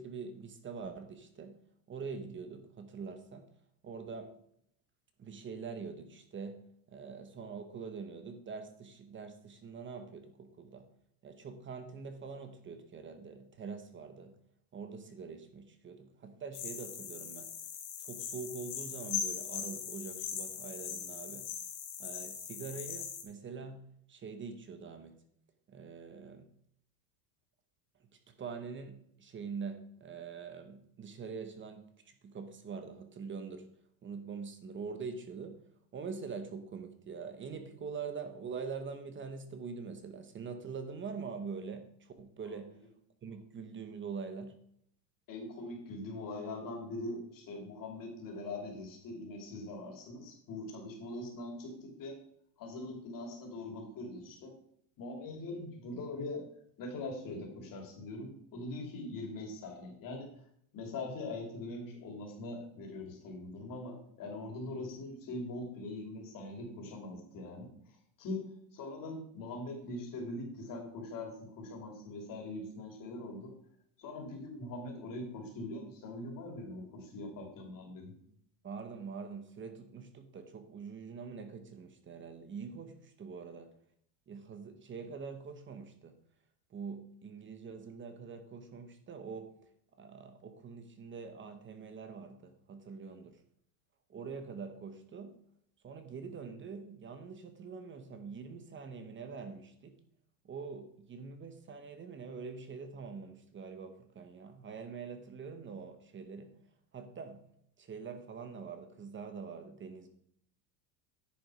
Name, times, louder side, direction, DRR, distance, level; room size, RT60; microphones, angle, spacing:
voice 1, 0.0-1.6 1.9-3.5 3.8-4.3 5.2-6.6 6.9-10.9 11.2-14.3 14.7-17.5 18.0-21.5 22.0-25.2 25.7-26.5 28.0-33.7 34.0-35.6 35.9-42.7 43.2-44.6 78.6-83.7 84.3-86.1 86.7-89.5 90.0-93.4 94.1-95.3 95.8-100.0 100.4-106.5 106.9-107.4 107.8-110.1, right 5 dB, 25° right, 8 dB, 0.9 m, -44 dB
sound 1, 16.5-23.2, left 8 dB, 65° left, 2.2 m, -40 dB
voice 2, 45.3-52.2 52.6-54.5 55.0-56.4 56.8-60.3 60.7-67.7 68.2-68.4 68.7-73.5 74.0-78.2, left 2 dB, 40° left, 1 dB, 3.1 m, -42 dB
9.9 x 6.3 x 5.0 m, 0.68 s
cardioid pair, 140°, 49 cm